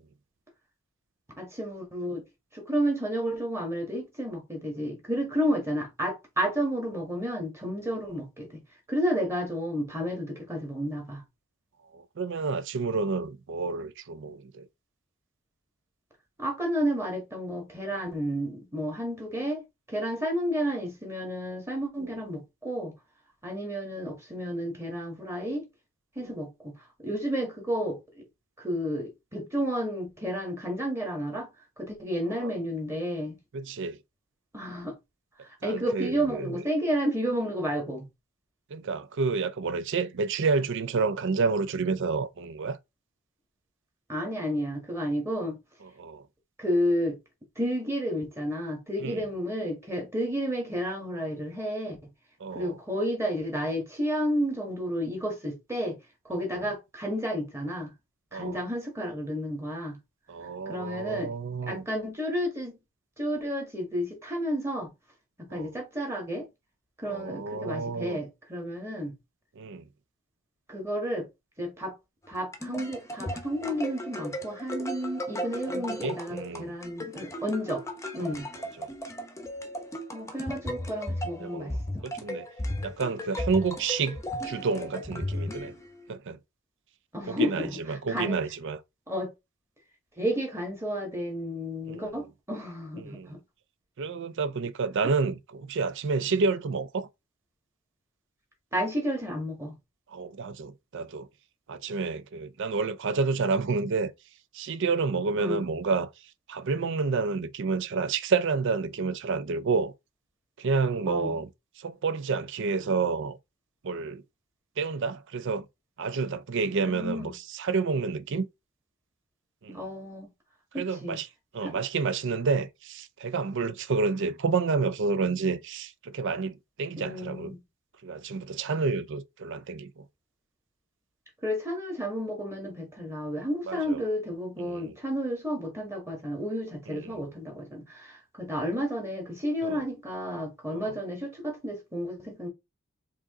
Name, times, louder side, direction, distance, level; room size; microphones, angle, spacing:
voice 1, 1.4-2.2 2.5-8.6 8.9-11.2 16.4-19.6 19.9-22.9 23.4-25.7 26.1-26.7 27.0-28.2 28.6-31.5 31.8-33.4 34.5-35.0 35.4-38.0 44.1-45.6 46.6-47.2 47.5-52.0 52.5-56.0 56.2-57.9 58.3-60.0 60.6-61.3 61.6-62.8 63.2-64.9 65.4-66.5 67.0-69.1 70.7-71.3 71.6-71.9 72.3-77.8 78.1-78.5 80.1-82.0 87.1-88.4 89.1-89.3 90.2-93.4 95.0-95.1 98.7-99.8 105.4-105.6 111.0-111.4 116.7-117.3 119.7-120.3 120.7-121.2 121.6-121.8 127.0-127.6 131.4-142.5, equal, 15° right, 1.6 m, -31 dB
voice 2, 11.9-14.7 22.0-22.2 26.2-26.3 32.3-32.5 33.5-34.0 35.6-36.6 38.7-42.8 45.8-46.3 49.0-49.3 52.4-52.8 56.3-56.7 58.3-58.6 60.3-61.9 65.5-65.7 67.0-68.2 69.6-69.9 75.7-76.7 78.2-78.3 78.8-78.9 81.4-82.5 82.8-84.2 84.4-85.7 86.1-86.4 87.3-88.8 91.9-92.2 93.0-93.3 94.0-97.1 100.1-101.3 101.7-104.1 104.5-106.1 106.5-109.9 110.6-111.5 111.8-113.4 113.8-114.2 114.8-115.7 116.0-118.5 119.6-119.8 120.8-121.3 121.5-127.5 128.0-130.1 133.7-134.0 134.6-135.0 136.9-137.3 139.6-139.8 140.7-141.0, right 4 dB, 60° right, 0.5 m, -29 dB
sound 1, 72.2-86.1, equal, 15° left, 0.8 m, -36 dB
4.9 x 2.9 x 3.6 m
head